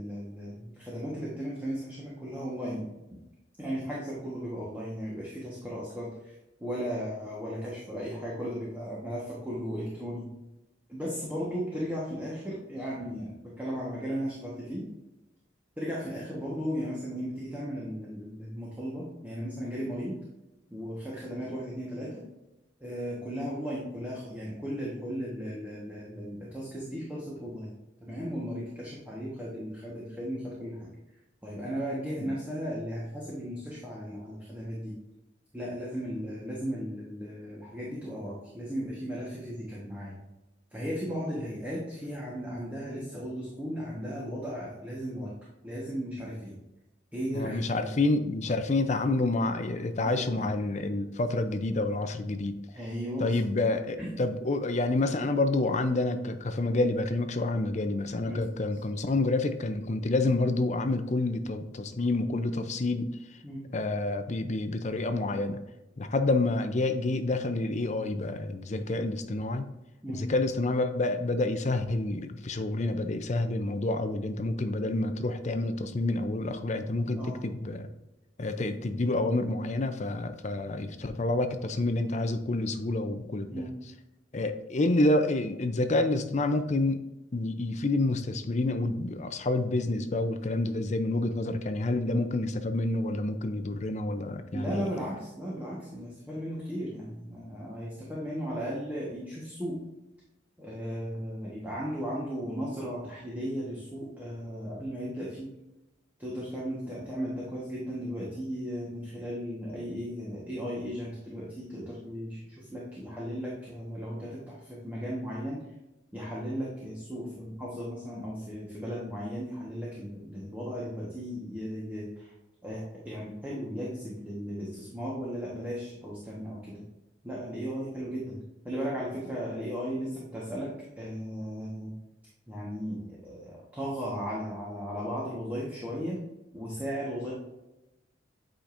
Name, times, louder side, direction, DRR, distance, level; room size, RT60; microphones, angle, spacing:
voice 1, 0.0-2.8 3.1-3.2 3.6-6.3 6.6-10.3 10.9-14.8 15.8-20.1 20.7-22.2 22.8-27.7 28.0-30.9 31.4-34.9 35.5-40.2 40.7-45.3 45.6-46.6 47.1-47.6 50.0-50.5 52.7-53.4 54.0-54.1 58.3-58.4 63.4-63.6 70.0-70.3 77.2-77.4 83.5-83.8 94.5-99.8 100.6-105.5 106.2-115.6 116.1-122.3 122.6-126.8 127.2-128.4 128.6-130.7 131.0-131.9 132.5-136.2 136.5-137.3, equal, 10° right, -6 dB, 1.3 m, -36 dB
voice 2, 47.3-52.6 53.2-63.1 63.7-65.6 66.0-69.7 70.1-77.9 78.4-83.6 84.3-87.0 87.3-94.9, left 2 dB, 35° left, 8 dB, 0.5 m, -28 dB
8.7 x 5.1 x 2.6 m, 0.98 s
head